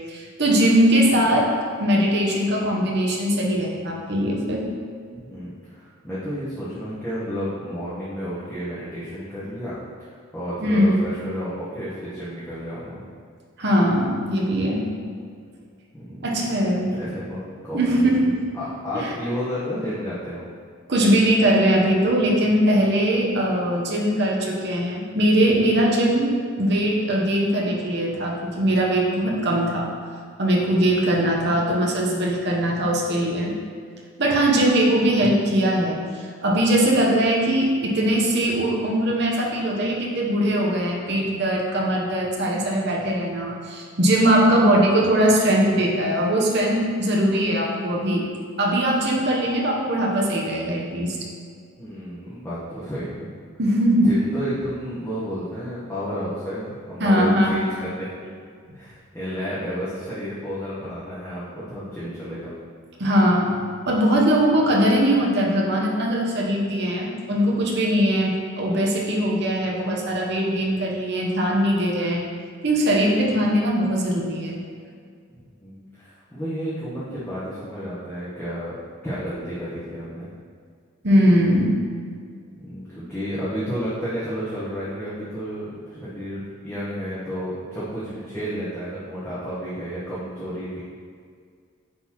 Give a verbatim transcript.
तो जिम के साथ मेडिटेशन का कॉम्बिनेशन सही रहेगा आपके लिए फिर। हम्म, मैं तो ये सोच रहा हूँ कि मतलब मॉर्निंग में उठ के मेडिटेशन कर लिया और थोड़ा हम्म। रिफ्रेश वगैरह होके फिर जिम निकल जाऊंगा। हाँ ये भी है। अच्छा है। हम्म, ऐसे बहुत कॉमन है। आ, आप योगा कर रहे हो, जिम जाते हो? कुछ भी नहीं कर रहे हैं अभी तो, लेकिन पहले जिम कर चुके हैं। मेरे मेरा जिम वेट गेन करने के लिए था, क्योंकि मेरा वेट बहुत कम था और मेरे को गेन करना था, तो मसल्स बिल्ड करना था उसके लिए। बट हाँ, जिम मेरे को भी हेल्प किया है। अभी जैसे लग रहा है कि इतने से उ- उम्र में ऐसा फील होता है कि कितने बूढ़े हो गए हैं, पेट दर्द कमर दर्द सारे समय बैठे रहना। जिम आपका बॉडी को थोड़ा स्ट्रेंथ देता है, और वो स्ट्रेंथ जरूरी है आपको। अभी अभी आप जिम कर लेंगे तो आपका बुढ़ापा सही रहेगा एटलीस्ट। हम्म, बात तो सही है। जिम तो एकदम वो बोलते हैं पावर हाउस है हाँ हमारे हाँ चेंज करने के लिए। ये लैब है, बस शरीर को अगर बनाना है आपको तो आप जिम चले जाओ। हाँ। और बहुत लोगों को कदर ही नहीं होता है, भगवान इतना ज्यादा शरीर दिए हैं, उनको कुछ भी नहीं है। ओबेसिटी हो गया है, बहुत सारा वेट गेन कर लिए हैं, ध्यान नहीं दे रहे हैं। लेकिन शरीर पे ध्यान देना बहुत जरूरी है। हम्म, वही है, एक उम्र के बाद ही समझ आता है क्या क्या गलती करी थी हमने। हम्म। हम्म, क्योंकि अभी तो लगता है कि चलो चल रहा है, क्योंकि अभी तो शरीर यंग है तो सब कुछ झेल लेता है, अगर मोटापा भी है या कमजोरी भी।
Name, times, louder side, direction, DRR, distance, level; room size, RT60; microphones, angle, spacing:
voice 1, 0.1-1.5 1.8-4.7 10.6-10.9 13.6-14.9 16.2-16.9 17.7-18.4 18.9-19.1 20.9-29.9 30.4-33.6 34.2-48.3 48.6-51.2 53.6-54.1 57.0-57.5 63.0-63.5 63.9-72.2 72.6-74.6 81.0-81.8, right 1 dB, 50° right, -1 dB, 1.0 m, -21 dB
voice 2, 1.0-1.5 5.2-13.0 15.9-16.3 16.9-20.4 51.8-53.3 54.0-58.3 58.7-62.5 75.6-78.8 79.0-80.3 82.6-90.8, equal, 10° left, -12 dB, 1.2 m, -31 dB
9.6 x 4.1 x 3.0 m, 2.1 s
head